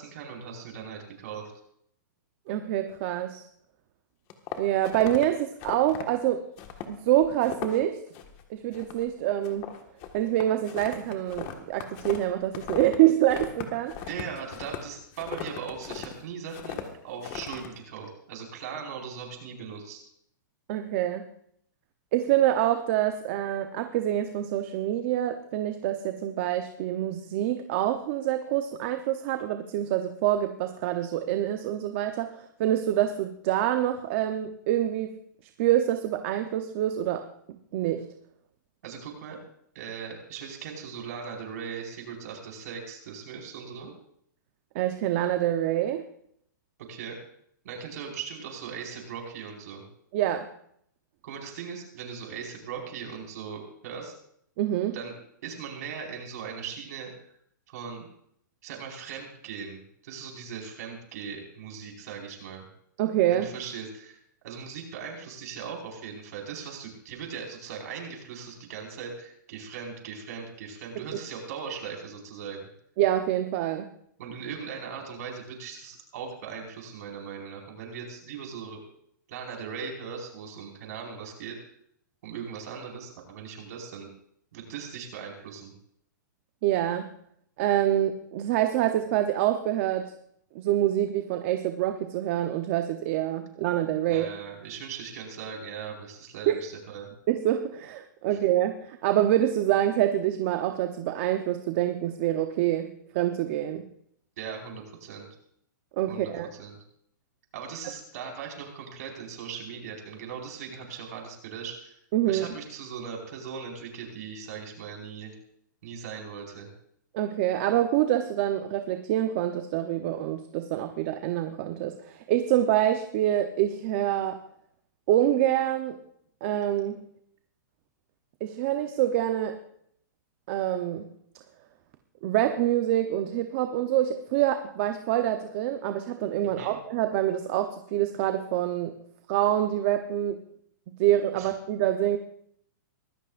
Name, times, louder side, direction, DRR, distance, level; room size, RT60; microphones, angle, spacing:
voice 1, 0.0-1.5 14.1-20.0 38.8-39.4 39.7-43.9 46.8-47.2 47.6-49.8 51.2-54.1 54.9-57.3 57.7-58.1 58.6-62.7 63.3-72.7 74.2-78.8 79.3-81.6 82.2-84.1 84.5-85.7 94.1-97.1 98.3-98.4 104.4-105.3 106.1-106.3 106.6-106.8 107.5-111.9 112.2-115.3 115.8-116.7 136.4-136.7 141.3-141.5, right 6 dB, 55° right, 0 dB, 5.1 m, -39 dB
voice 2, 2.5-3.4 4.6-6.4 6.9-8.0 8.5-9.7 10.1-14.1 20.7-21.3 22.1-35.1 35.6-37.3 37.7-38.1 44.7-46.0 50.1-50.5 54.6-54.9 63.0-63.5 73.0-73.9 86.6-87.1 87.6-90.1 90.5-94.3 96.5-96.6 97.3-103.8 106.0-106.5 112.1-112.5 117.1-124.4 125.1-126.0 126.4-127.0 128.4-129.6 130.5-131.1 132.2-138.9 139.3-140.4 140.9-142.2, right 12 dB, 40° right, 7 dB, 0.8 m, -26 dB
sound 1, 4.3-5.2 5.6-6.0 6.6-7.0 7.2-7.8 8.1-8.4 8.7-9.1 9.4-13.0 13.3-16.1 16.5-16.8 17.2-17.7, left 10 dB, 35° left, 1.6 m, -38 dB
24.0 x 14.5 x 2.6 m, 0.70 s
hypercardioid pair, 155°, 10 cm